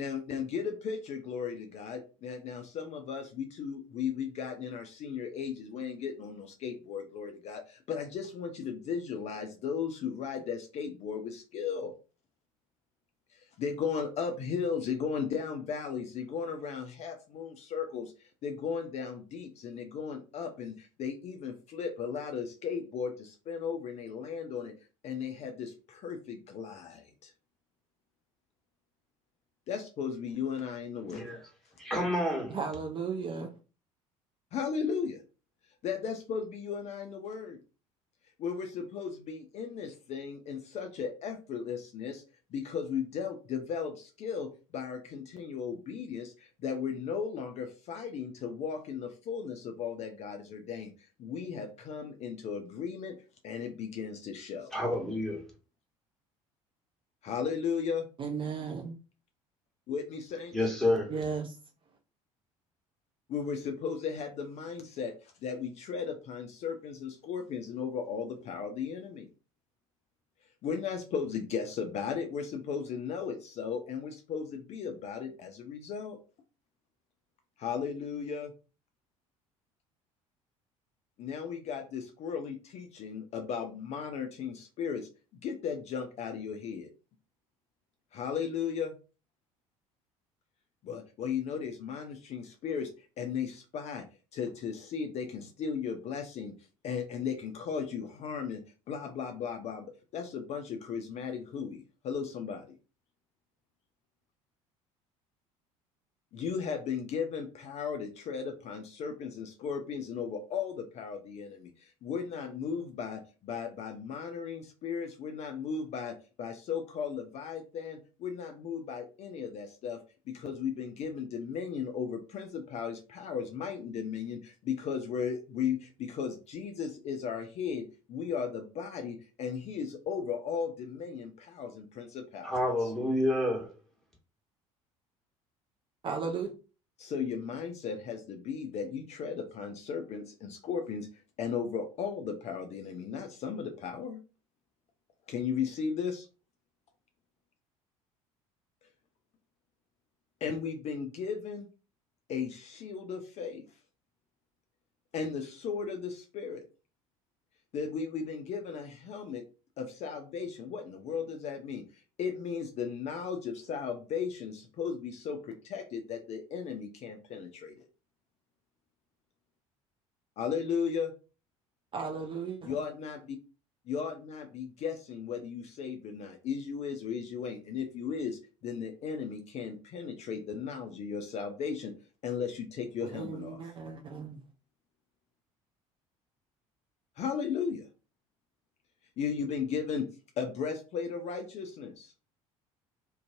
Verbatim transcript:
Now, now get a picture, glory to God. Now, now some of us, we too, we, we've gotten in our senior ages. We ain't getting on no skateboard, glory to God. But I just want you to visualize those who ride that skateboard with skill. They're going up hills, they're going down valleys, they're going around half moon circles, they're going down deeps, and they're going up, and they even flip, allow the skateboard to spin over, and they land on it, and they have this perfect glide. That's supposed to be you and I in the world. Come on. Hallelujah. Hallelujah. That, that's supposed to be you and I in the Word. Where we're supposed to be in this thing in such an effortlessness because we've de- developed skill by our continual obedience that we're no longer fighting to walk in the fullness of all that God has ordained. We have come into agreement and it begins to show. Hallelujah. Hallelujah. Amen. With me, saints? Yes, sir. Yes. Where we're supposed to have the mindset that we tread upon serpents and scorpions and over all the power of the enemy. We're not supposed to guess about it. We're supposed to know it's so, and we're supposed to be about it as a result. Hallelujah. Now we got this squirrely teaching about monitoring spirits. Get that junk out of your head. Hallelujah. Well, well, you know, there's monitoring spirits and they spy to, to see if they can steal your blessing and, and they can cause you harm and blah, blah, blah, blah. That's a bunch of charismatic hooey. Hello, somebody. You have been given power to tread upon serpents and scorpions and over all the power of the enemy. We're not moved by, by, by monitoring spirits. We're not moved by, by so-called Leviathan. We're not moved by any of that stuff because we've been given dominion over principalities, powers, might, and dominion because we're we because Jesus is our head. We are the body, and he is over all dominion, powers, and principalities. Hallelujah. Hallelujah. So your mindset has to be that you tread upon serpents and scorpions and over all the power of the enemy, not some of the power. Can you receive this? And we've been given a shield of faith and the sword of the Spirit. That we, we've been given a helmet of salvation. What in the world does that mean? It means the knowledge of salvation is supposed to be so protected that the enemy can't penetrate it. Hallelujah. Hallelujah. You ought not be you ought not be guessing whether you saved or not. Is you is or is you ain't. And if you is, then the enemy can't penetrate the knowledge of your salvation unless you take your helmet off. Hallelujah. You, you've been given a breastplate of righteousness.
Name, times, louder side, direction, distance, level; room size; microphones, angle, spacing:
voice 1, 0.0-11.9 13.3-24.7 25.0-27.3 29.7-31.3 34.5-35.2 35.8-37.6 38.4-42.2 42.5-50.9 51.2-53.2 53.4-54.7 57.2-58.1 59.9-60.5 63.3-69.3 70.6-76.2 77.6-78.5 81.2-85.1 85.4-86.9 88.1-88.9 90.8-94.1 94.3-96.5 96.8-98.6 98.9-99.9 100.1-102.7 106.3-120.0 120.3-132.9 137.0-141.1 141.4-144.2 145.3-146.3 150.4-151.7 152.3-153.7 155.1-156.6 157.7-159.4 159.8-161.8 162.2-167.9 170.4-171.1 172.6-173.4 173.9-181.9 182.2-183.6 187.2-187.9 189.2-190.1 190.4-192.1, left 6 dB, 40° left, 0.4 m, -36 dB
voice 2, 31.1-31.4 31.8-32.6 54.7-55.4 60.5-61.2 132.4-133.7, left 1 dB, ahead, 1.2 m, -29 dB
voice 3, 32.5-33.5 58.2-58.9 61.1-61.6 136.0-136.5 171.9-172.8 183.1-184.4, right 5 dB, 30° right, 0.4 m, -35 dB
2.5 x 2.2 x 2.6 m
figure-of-eight pair, 60°, 17 cm